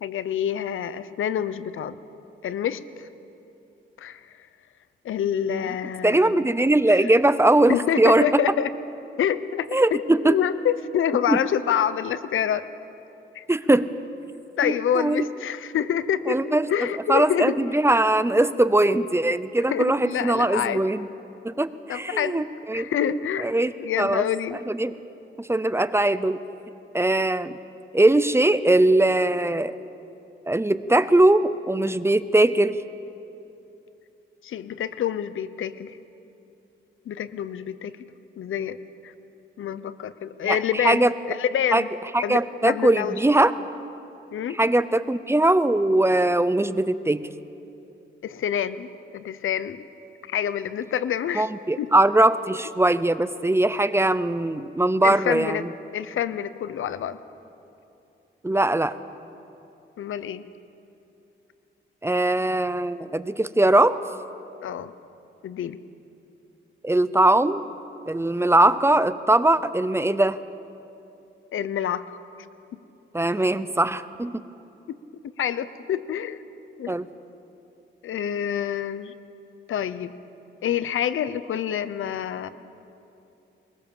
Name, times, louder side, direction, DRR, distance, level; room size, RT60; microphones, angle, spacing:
voice 1, 0.0-2.0 2.4-3.1 4.0-4.2 5.0-6.5 7.7-8.7 9.2-9.8 10.2-12.7 13.3-13.4 14.6-17.7 19.7-20.8 21.9-22.4 22.7-24.6 34.4-36.0 37.1-37.9 38.4-38.8 39.0-39.1 39.6-41.9 42.2-43.1 44.3-44.6 48.2-48.9 49.1-49.8 50.3-51.5 51.8-51.9 55.0-55.7 55.9-57.2 60.0-60.4 64.6-64.9 65.4-65.8 71.5-72.2 74.9-75.0 75.4-76.4 76.8-77.0 78.0-79.1 79.7-80.1 80.6-82.5, left 9 dB, 90° left, 14 dB, 0.8 m, -27 dB
voice 2, 6.0-8.5 9.7-10.4 11.3-11.4 13.5-13.9 14.6-15.3 16.3-16.7 17.1-21.1 21.4-22.9 23.4-24.3 24.7-24.9 25.4-26.4 26.9-27.6 27.9-29.8 30.5-32.8 40.4-41.1 41.7-41.9 42.1-43.5 44.5-47.3 51.3-55.7 58.4-59.0 62.0-64.0 66.8-67.6 68.1-70.4 73.1-74.4 76.9-77.1, right 1 dB, 10° right, 14 dB, 0.7 m, -21 dB
22.5 x 21.0 x 7.2 m, 2.8 s
cardioid pair, 100°, 20 cm